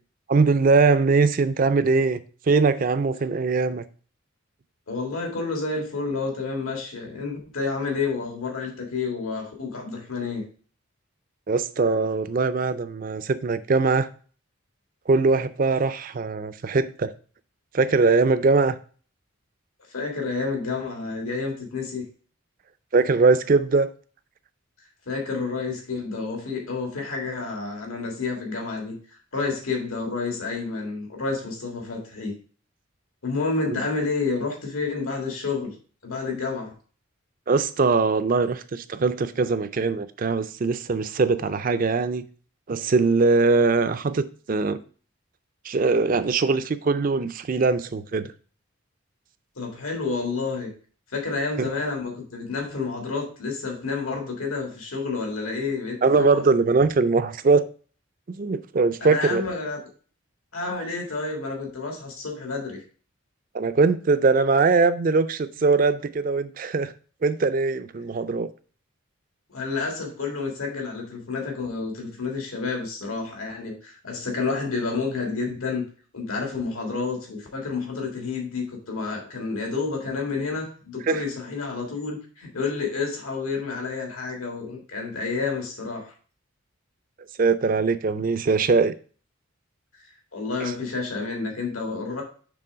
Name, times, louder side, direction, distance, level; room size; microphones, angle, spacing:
voice 1, 0.3-2.2 2.5-3.8 11.5-14.1 15.1-17.1 17.7-18.8 22.9-23.9 33.7-33.8 37.5-42.2 42.7-44.8 45.6-48.3 51.6-51.7 56.0-57.7 58.3-59.4 63.5-66.9 67.2-68.5 81.1-81.2 87.4-88.9 90.6-90.7, right 4 dB, 40° right, 0.4 m, -21 dB
voice 2, 4.9-10.4 19.9-22.0 25.1-29.0 29.3-32.3 33.2-35.7 36.0-36.7 49.6-50.7 51.1-56.4 59.0-59.8 60.5-62.8 69.5-75.8 76.1-86.1 90.3-92.2, left 4 dB, 85° left, 1.8 m, -29 dB
6.9 x 3.4 x 5.0 m
head